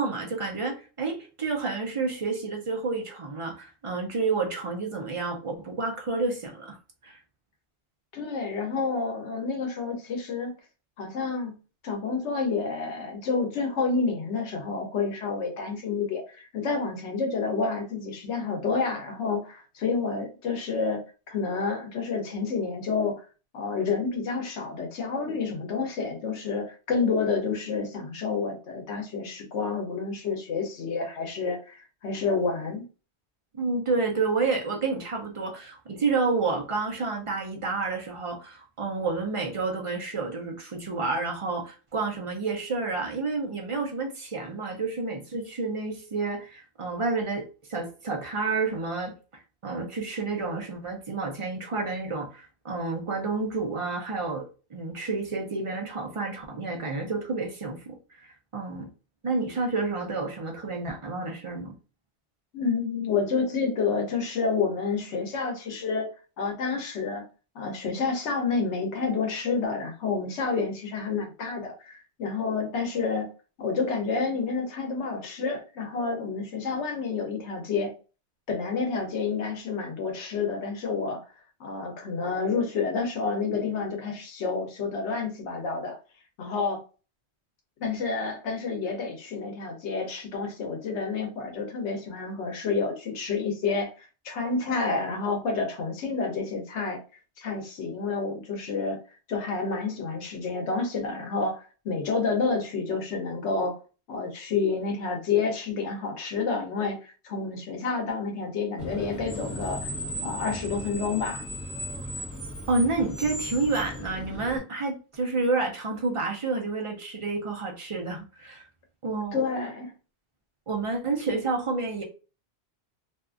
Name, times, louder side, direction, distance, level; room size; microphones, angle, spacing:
voice 1, 0.0-6.8 7.0-7.2 33.5-49.1 49.6-58.9 59.2-61.8 112.7-118.6 119.0-119.4 120.7-122.0, right 3 dB, 45° right, 0.4 m, -29 dB
voice 2, 8.1-10.5 11.0-11.6 11.8-21.0 21.3-23.2 23.5-32.9 62.5-66.1 66.4-67.2 67.5-73.3 73.6-77.9 78.5-81.2 81.6-86.0 86.4-86.8 87.8-97.0 97.4-99.0 99.3-103.8 104.1-109.9 110.2-111.4 119.3-119.9, left 4 dB, 85° left, 1.0 m, -29 dB
Screech, 108.8-114.6, equal, 15° left, 0.7 m, -36 dB
2.6 x 2.3 x 2.4 m
omnidirectional pair, 1.2 m